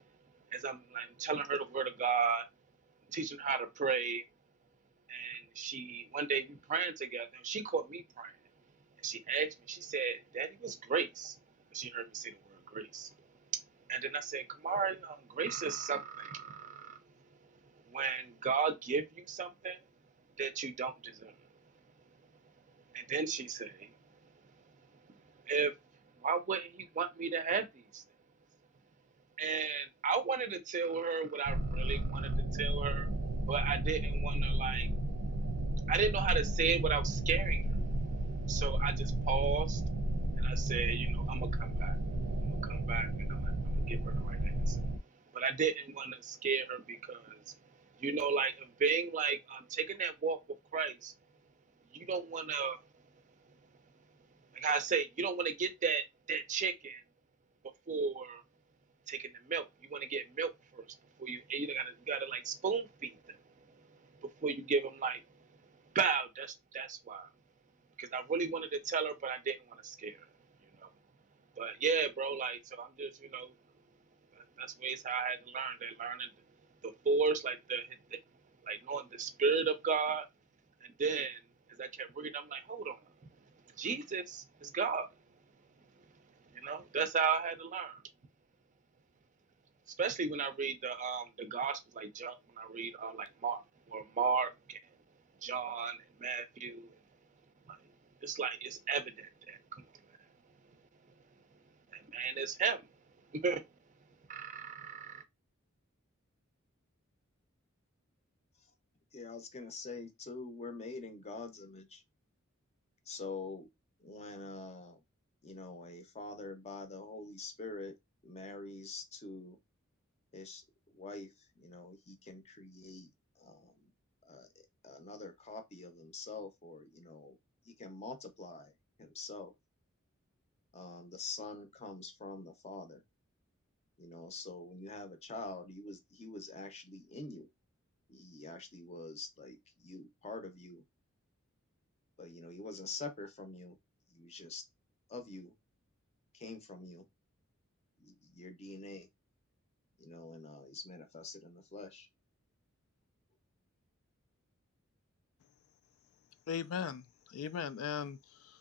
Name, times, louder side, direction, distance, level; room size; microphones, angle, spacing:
voice 1, 0.5-2.4 3.1-4.2 5.1-8.3 9.0-11.3 11.7-13.1 13.9-17.0 17.9-19.8 20.4-21.3 22.9-23.9 25.5-25.7 26.2-28.0 29.4-33.1 33.5-34.9 35.9-37.6 38.5-39.8 40.4-42.0 42.6-44.8 45.3-47.5 48.0-50.4 50.7-51.1 51.9-52.8 54.5-57.0 57.9-58.4 59.1-60.9 61.2-63.4 64.2-65.2 65.9-67.3 68.0-70.2 70.8-70.9 71.6-73.5 74.6-76.3 76.8-78.2 78.6-80.3 80.8-81.4 81.8-83.0 83.8-85.1 86.5-88.0 90.0-93.6 93.9-94.8 95.4-96.9 97.7-97.8 98.2-99.6 101.9-102.8 103.4-103.6 104.3-105.2, right 5 dB, 35° right, 0.4 m, -35 dB
Mothership background sound, 31.4-45.0, right 1 dB, 90° right, 0.6 m, -33 dB
voice 2, 109.1-112.0 113.1-113.7 114.0-115.0 115.4-117.9 118.2-119.6 120.3-123.1 123.4-123.9 124.2-124.5 124.8-127.4 127.6-128.7 129.0-129.5 130.7-133.0 134.0-137.5 138.1-140.8 142.2-143.8 144.1-144.6 145.1-145.5 146.3-147.0 148.0-149.1 150.0-152.1, left 3 dB, 30° left, 0.6 m, -46 dB
voice 3, 156.5-158.6, left 7 dB, 80° left, 0.3 m, -39 dB
2.9 x 2.7 x 2.4 m
head